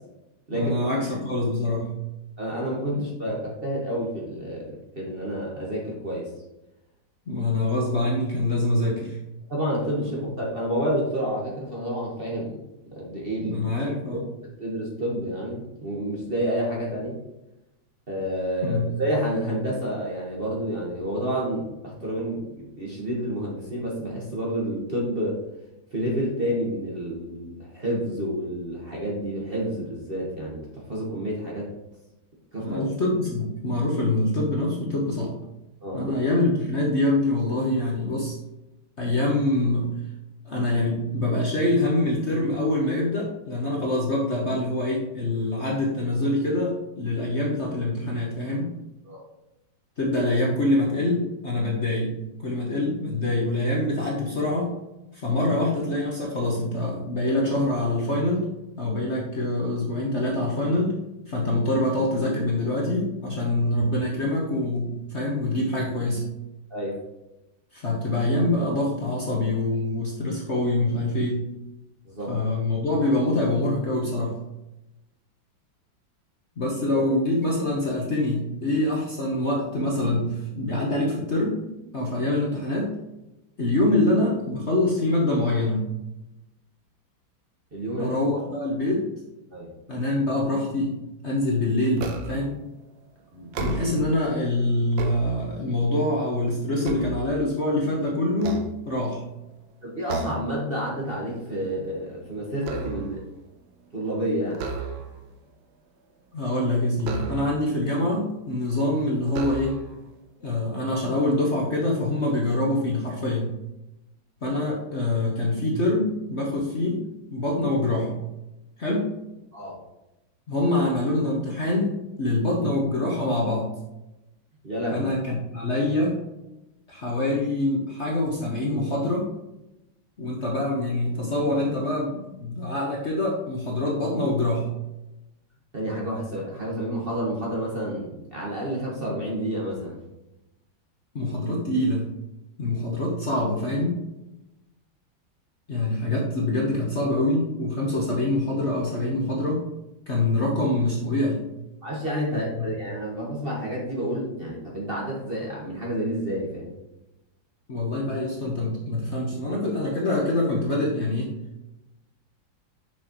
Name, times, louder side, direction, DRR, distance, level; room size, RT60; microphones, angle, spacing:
voice 1, 0.5-1.9 7.3-9.2 10.0-10.1 13.4-14.2 18.6-18.9 32.6-35.3 35.9-38.3 39.0-39.9 40.4-48.7 50.0-52.1 52.4-54.7 55.1-58.4 58.8-61.0 61.3-66.2 67.7-71.4 72.3-74.4 76.6-81.6 81.9-82.9 83.6-85.8 88.0-89.1 89.9-91.0 91.2-92.6 93.6-98.6 98.9-99.2 106.3-109.8 110.4-113.5 114.4-117.0 117.3-118.2 118.8-119.1 120.5-123.7 124.9-126.2 126.9-129.3 130.2-134.7 141.1-142.0 142.6-144.0 145.7-149.6 150.1-151.5 152.3-152.7 157.7-161.3, left 1 dB, 40° left, -3 dB, 1.2 m, -25 dB
voice 2, 2.4-6.3 9.5-12.6 12.9-13.7 14.1-14.2 14.6-17.2 18.1-25.4 25.9-31.7 32.5-32.8 35.8-36.0 49.0-49.2 66.7-67.0 72.0-72.4 76.9-77.0 87.7-88.5 89.5-89.7 93.3-93.6 99.8-103.2 103.9-104.6 119.5-119.8 124.6-125.2 135.7-140.0 151.8-156.7, equal, 30° right, -4 dB, 1.4 m, -29 dB
sound 1, 92.0-92.6 93.4-94.2 94.7-95.8 96.3-97.8 98.3-99.3 100.1-100.6 101.0-101.2 101.6-103.3 104.5-105.3 107.0-107.8 108.6-108.7 109.3-110.1, right 4 dB, 80° right, 1.6 m, -34 dB
6.5 x 6.3 x 3.0 m, 0.94 s
omnidirectional pair, 2.1 m